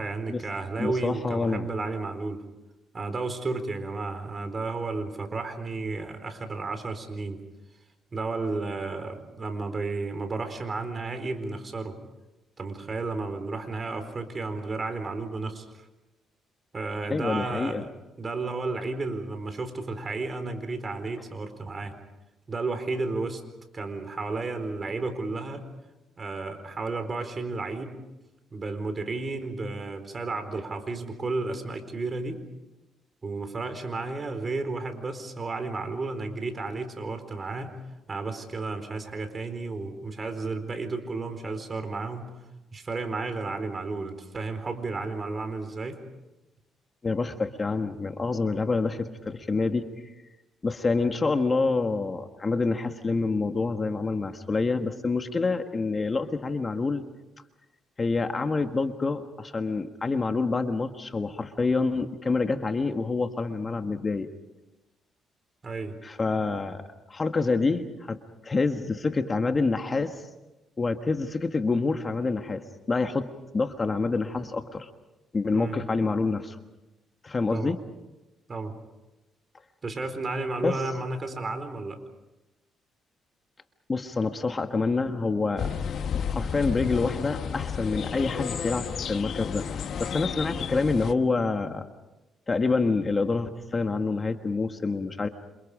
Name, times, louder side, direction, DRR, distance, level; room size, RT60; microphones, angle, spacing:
voice 1, 0.0-2.4 2.9-7.4 8.1-12.0 12.6-15.7 16.7-17.9 18.2-21.9 22.5-23.4 23.7-25.7 26.2-28.0 28.5-32.4 33.2-37.8 38.1-42.3 42.7-46.0 65.6-66.0 75.5-75.8 77.5-77.7 78.5-78.7 79.8-82.0, right 3 dB, 35° right, 8 dB, 4.2 m, -32 dB
voice 2, 0.8-1.7 17.1-17.8 47.0-50.1 50.6-57.0 58.0-64.3 66.0-66.8 67.1-70.1 70.8-73.3 73.5-74.9 75.3-76.6 77.2-77.8 80.6-80.8 83.9-85.7 86.3-89.7 90.0-91.9 92.5-95.3, left 3 dB, 30° left, 7 dB, 1.6 m, -27 dB
sound 1, 85.6-91.1, left 7 dB, 65° left, 1.3 m, -32 dB
28.0 x 27.5 x 5.1 m, 1.0 s
cardioid pair, 90°, 0 cm